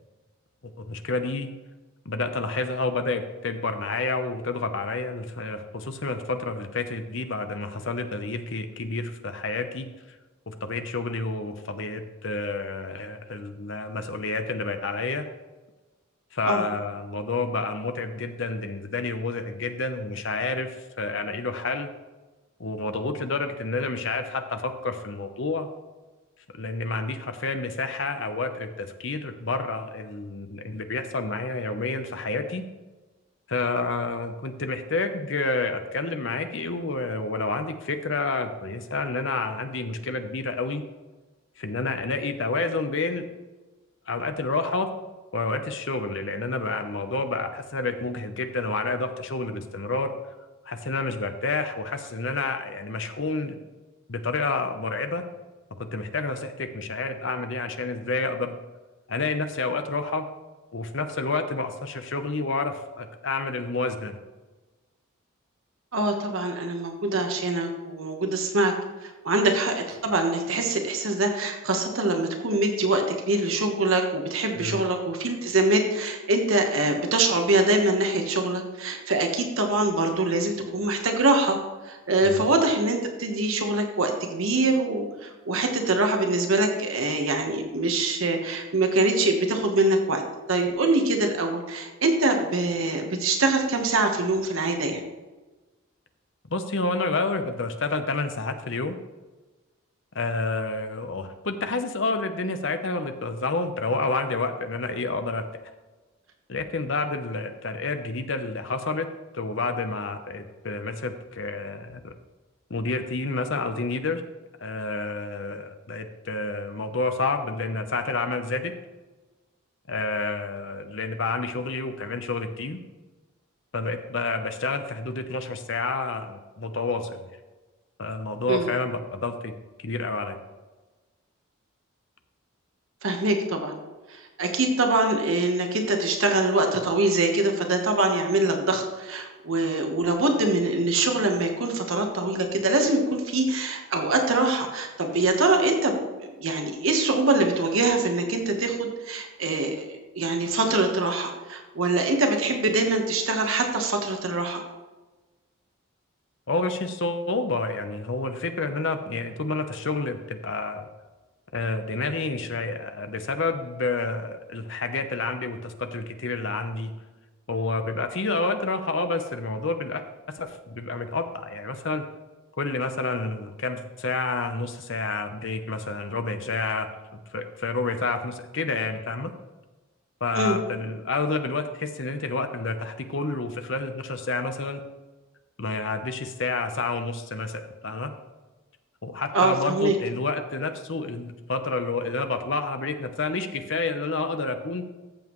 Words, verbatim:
والمشكلة دي بدأت ألاحظها وبدأت تكبر معايا وتضغط عليَّ الف خصوصًا الفترة اللي فاتت دي بعد ما حصل لي تغيير ك كبير في حياتي، وفي طبيعة شغلي وفي طبيعة آآ المسؤوليات اللي بقت عليَّ، آه. فالموضوع بقى مُتعب جدًا بالنسبة لي ومُزعج جدًا ومش عارف ألاقي له حل، ومضغوط لدرجة إن أنا مش عارف حتى أفكّر في الموضوع، ف لإن ما عنديش حرفيًا مساحة أو وقت للتفكير برّه ال اللي بيحصل معايا يوميًا في حياتي، فكنت محتاج أتكلّم معاكِ و ولو عندِك فكرة كويسة إن أنا عندي مشكلة كبيرة أوي في إن أنا ألاقي توازن بين أوقات الراحة وأوقات الشغل، لإن أنا بقى الموضوع بقى حاسس إن أنا بقيت مُجهِد جدًا وعليّا ضغط شغل باستمرار، وحاسس إن أنا مش بارتاح وحاسس إن أنا يعني مشحون بطريقة مرعبة، فكنت محتاج نصيحتِك مش عارف أعمل إيه عشان إزاي أقدر ألاقي لنفسي أوقات راحة، وفي نفس الوقت ما أقصّرش في شغلي وأعرف أك أعمل الموازنة. آه طبعًا أنا موجودة عشانك، وموجودة أسمعك، وعندك حق طبعًا إنك تحس الإحساس ده، خاصةً لمّا تكون مدّي وقت كبير لشغلك، وبتحب إمم. شغلك، وفي التزامات أنت آآ بتشعر بيها دايمًا ناحية شغلك، فأكيد طبعًا برضه لازم تكون محتاج راحة، آآ بالضبط. فواضح إن أنت بتدّي شغلك وقت كبير، و وحتة الراحة بالنسبة لك آآ يعني مش ما كانتش بتاخد منك وقت. طيب قُل لي كده الأول، أنت ب بتشتغل كام ساعة في اليوم في العادة يعني؟ بُصّي، هو أنا الأول كنت باشتغل تمن ساعات في اليوم، آآ كنت حاسس آه إن الدنيا ساعتها متنظمة ومتروّقة وعندي وقت إن أنا إيه، أقدر أرتاح. لكن بعد الترقية الجديدة اللي حصلت، وبعد ما بقيت ماسك آه، مدير team مثلًا أو team leader، آآ، بقت آه، الموضوع صعب لإن ساعات العمل زادت، آآ، لإن بقى عندي شغلي وكمان شغل الteam، فبقيت ب باشتغل في حدود اتناشر ساعة متواصل يعني، فالموضوع إمم. فعلًا بقى ضغط كبير أوي عليّا. فاهماك طبعًا. أكيد طبعًا إنك أنت تشتغل وقت طويل زي كده، فده طبعًا يعمل لك ضغط، و ولابد من إن الشغل لمّا يكون فترات طويلة كده لازم يكون في أوقات راحة. طب يا ترى أنت ب يعني إيه الصعوبة اللي بتواجهها في إنك أنت تاخد آآ يعني فترة راحة، والّا أنت بتحب دايمًا تشتغل حتى في فترة الراحة؟ هو مش الصعوبة، يعني هو الفكرة إن أنا يعني طول ما أنا في الشغل بتبقى آآ دماغي مش رايقة بسبب آه، الحاجات اللي عندي والتاسكات الكتير اللي عندي، هو بيبقى في أوقات راحة آه، بس الموضوع للأسف بيبقى متقطّع، يعني مثلًا كل مثلًا كام ساعة، نُص ساعة break مثلًا، ربع ساعة، في في ربع ساعة، في نُص كده يعني فاهمة؟ إمم. فال أغلب الوقت تحسّي إن أنتِ الوقت اللي ارتحتيه كلّه في خلال اتناشر ساعة مثلًا ما يعدّيش الساعة، ساعة ونُص مثلًا فاهمة؟ آه وحتى برضه فاهماك. الوقت نفسه الفترة اللي هو اللي أنا باطلعها break نفسها مش كفاية إن أنا أقدر أكون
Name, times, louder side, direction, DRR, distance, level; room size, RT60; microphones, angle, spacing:
voice 1, 0.8-1.5 2.0-9.9 10.5-15.3 16.3-21.9 22.6-25.7 26.6-32.6 33.5-40.8 41.6-43.3 44.1-44.9 45.3-50.1 50.6-53.6 54.1-55.3 55.8-58.6 59.1-60.3 60.7-64.2 74.5-74.8 82.2-82.4 96.5-99.0 100.1-105.4 106.5-109.1 109.3-112.1 112.7-114.2 114.6-118.7 119.9-122.8 123.7-127.2 128.0-129.5 129.8-130.4 156.5-160.9 161.5-166.9 167.5-170.0 170.4-172.0 172.6-176.9 177.3-179.3 180.2-184.8 185.6-188.1 189.0-194.8, left 3 dB, 60° left, 8 dB, 0.8 m, -29 dB
voice 2, 65.9-68.7 69.0-81.6 81.8-90.2 90.5-95.0 128.5-128.7 133.0-133.7 134.1-154.6 180.3-180.6 189.3-189.9, right 2 dB, 75° right, 4 dB, 1.3 m, -24 dB
14.0 x 7.3 x 3.1 m, 1.2 s
head